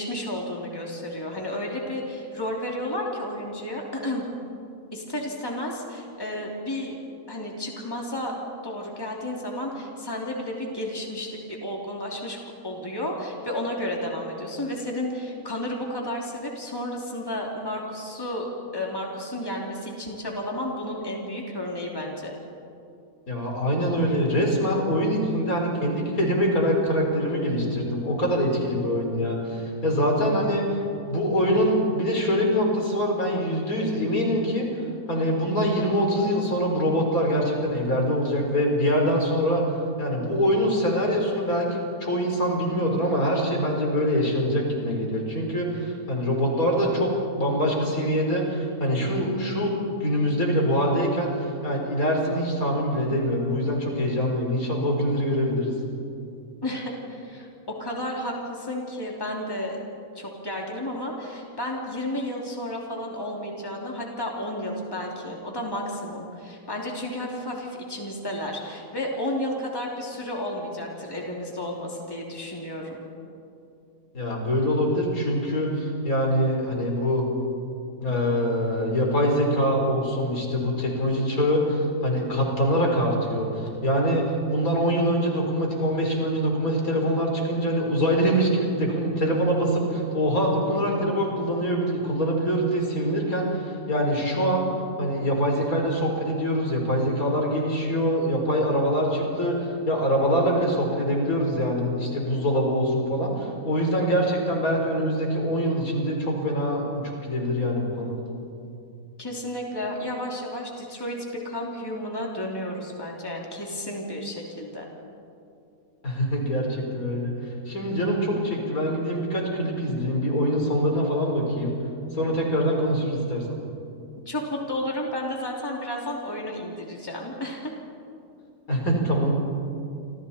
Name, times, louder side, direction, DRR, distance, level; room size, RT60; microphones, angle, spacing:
voice 1, 0.0-4.2 4.9-6.9 7.3-8.3 8.6-18.5 18.7-22.3 56.6-59.8 60.1-73.0 109.2-111.2 111.4-114.9 124.3-127.7, left 1 dB, 15° left, -2 dB, 3.0 m, -32 dB
voice 2, 23.3-30.6 31.1-34.7 35.1-39.6 40.0-49.7 50.0-55.7 74.1-77.3 78.0-84.2 84.5-94.7 95.0-99.6 99.9-108.2 116.0-117.3 117.7-121.7 122.1-123.4 128.7-129.3, equal, 75° left, -1 dB, 4.9 m, -24 dB
29.0 x 26.0 x 4.3 m, 2.5 s
omnidirectional pair, 1.5 m